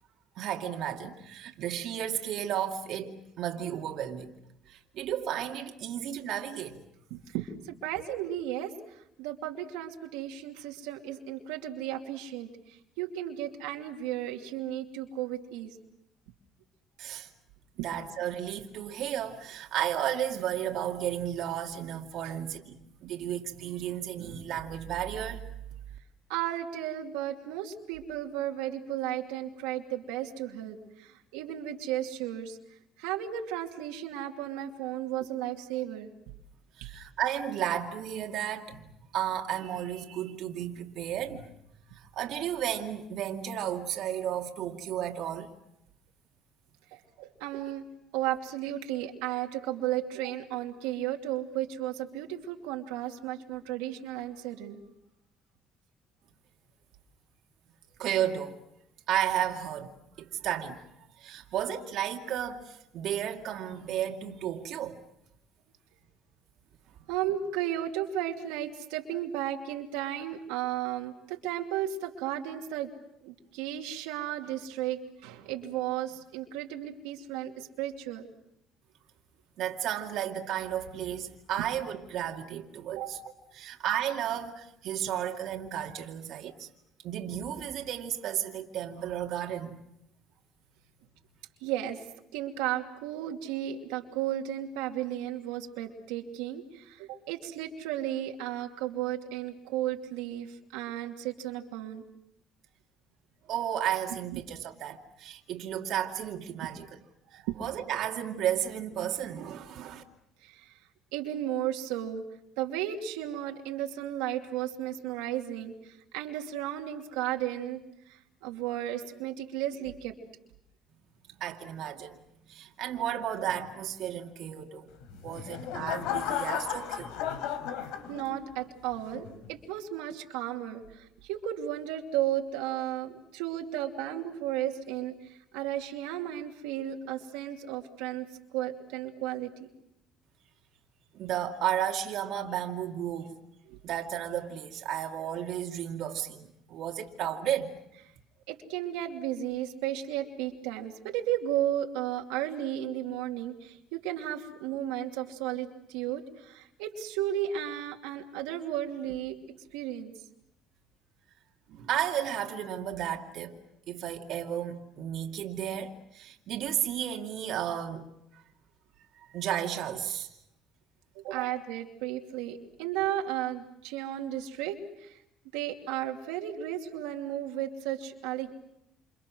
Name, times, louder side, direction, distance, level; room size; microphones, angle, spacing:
voice 1, 0.4-4.3 4.7-6.8 17.0-17.3 17.8-25.4 36.8-38.8 39.1-41.4 41.9-45.5 58.0-58.6 59.1-60.8 61.2-65.0 79.6-83.2 83.5-86.7 87.0-89.8 103.5-106.9 107.3-110.0 121.4-122.2 122.5-124.9 125.2-127.2 141.1-143.4 143.8-147.7 161.7-163.6 163.9-168.1 169.3-170.3 171.3-171.5, right 10 dB, 70° right, 2.4 m, -33 dB
voice 2, 7.1-15.8 17.8-17.9 22.2-22.4 26.3-32.6 33.0-36.1 36.8-36.9 46.9-47.8 48.1-54.8 67.1-72.9 73.2-78.3 91.6-92.0 92.3-102.0 104.3-104.4 106.6-106.7 107.5-107.6 110.4-110.7 111.1-112.2 112.6-117.8 118.1-120.1 125.4-125.6 128.1-138.3 138.5-139.7 143.7-143.8 148.5-159.4 159.7-160.1 171.1-175.2 175.5-178.5, right 12 dB, 90° right, 2.7 m, -34 dB
sound 1, 125.0-128.6 129.1-129.5, left 9 dB, 85° left, 3.8 m, -34 dB
28.5 x 28.0 x 6.3 m
supercardioid pair, 85°, 0 cm